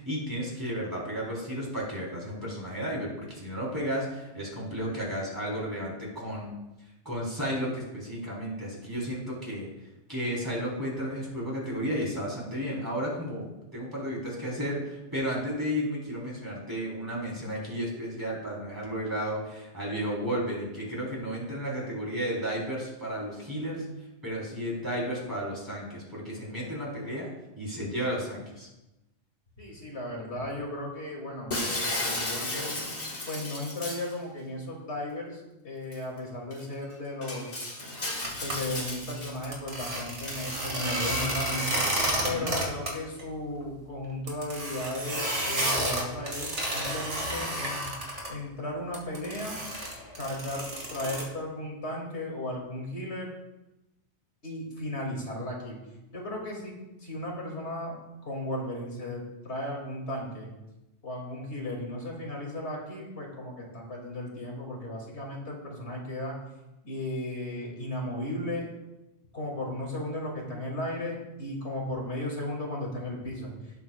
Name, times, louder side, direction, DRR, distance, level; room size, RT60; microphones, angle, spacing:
voice 1, 0.0-6.5 7.1-9.7 10.1-13.5 13.7-23.8 24.2-27.3 27.6-28.7 42.1-42.5, equal, 15° right, -6 dB, 3.7 m, -33 dB
voice 2, 29.6-32.9 33.3-37.6 38.4-41.9 42.2-47.9 48.3-49.6 50.1-53.3 54.4-55.8 56.1-56.7 57.0-60.5 61.0-66.4 66.8-68.7 69.3-73.8, left 1 dB, 65° left, -1 dB, 2.8 m, -35 dB
Shatter, 31.5-34.1 35.9-36.0 36.5-36.6 37.2-39.5 40.3-40.6, left 1 dB, 50° left, 2.0 m, -34 dB
sound 1, 38.2-38.6 39.5-42.9 43.2-43.3 43.6-43.7 44.3-48.3 48.9-51.3, right 1 dB, 70° right, 2.3 m, -31 dB
17.0 x 8.1 x 2.3 m, 0.97 s
omnidirectional pair, 1.2 m